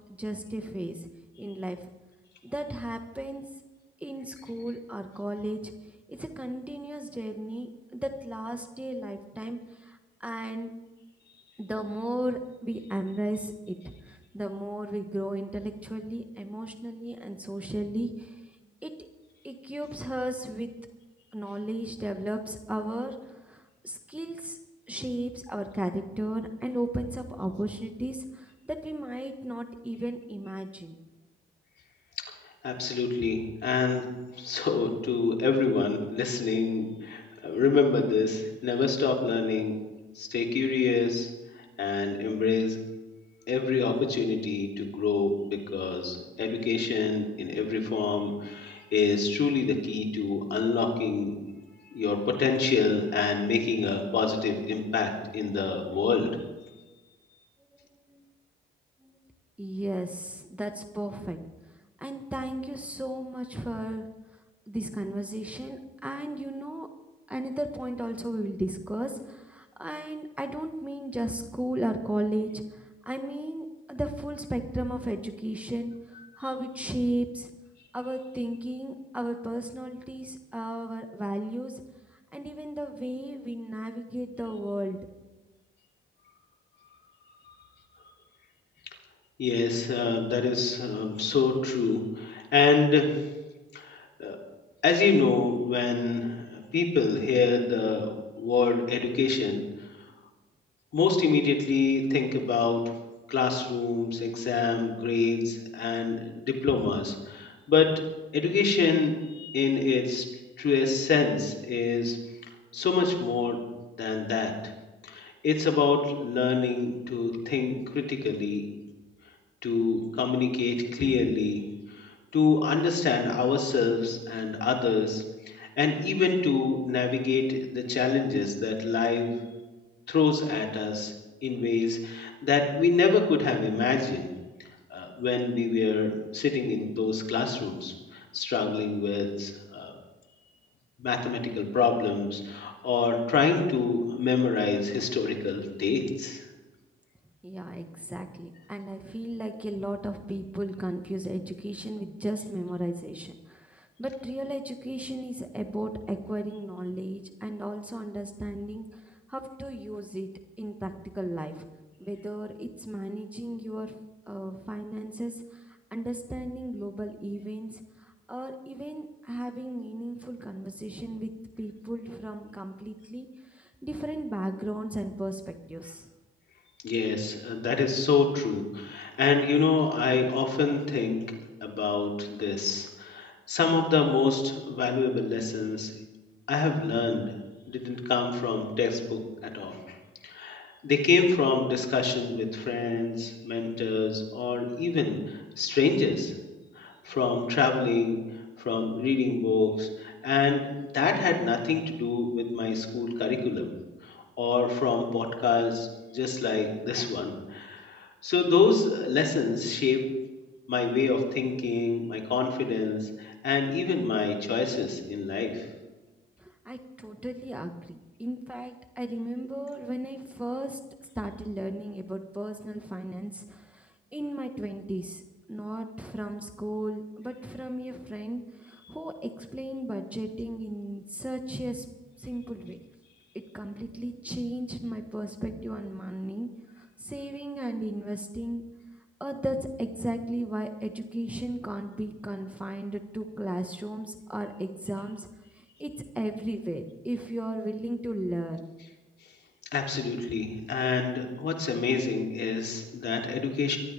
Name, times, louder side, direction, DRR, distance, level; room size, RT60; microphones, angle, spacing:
voice 1, 0.2-1.0 1.4-1.8 2.4-3.5 4.0-5.7 6.1-9.6 9.9-10.7 11.6-13.8 14.0-18.3 18.8-18.9 19.4-20.7 21.3-24.6 24.9-30.9 58.1-58.3 59.0-59.2 59.6-61.4 62.0-64.1 64.7-66.9 67.3-72.6 73.1-75.9 76.4-77.5 77.9-81.8 82.3-85.0 147.4-159.0 159.3-160.3 160.6-161.7 162.0-164.0 164.3-165.6 165.9-167.8 168.3-171.3 171.6-173.3 173.6-176.1 216.4-220.8 221.1-223.9 224.1-225.2 225.5-231.9 232.2-232.8 233.5-236.5 237.0-238.6 239.2-245.3 245.6-245.9 246.1-248.7, right 1 dB, 5° right, 5 dB, 1.6 m, -35 dB
voice 2, 32.2-34.0 34.3-39.7 40.1-41.3 41.8-42.8 43.5-51.4 51.9-56.3 89.4-93.2 93.7-94.4 94.8-98.1 98.4-99.9 100.9-102.8 103.3-108.0 108.3-110.2 110.6-112.2 112.7-113.6 114.0-114.7 115.0-118.6 119.6-121.6 121.9-129.4 130.1-131.1 131.4-134.3 134.6-139.9 141.0-146.4 176.8-181.2 181.6-185.9 186.5-187.4 187.7-189.2 189.5-190.0 190.2-196.3 196.7-200.6 200.9-203.7 204.0-210.0 210.7-215.7 249.7-253.8, left 5 dB, 60° left, 1 dB, 3.4 m, -26 dB
23.5 x 14.5 x 3.6 m, 1.1 s
cardioid pair, 90°, 20 cm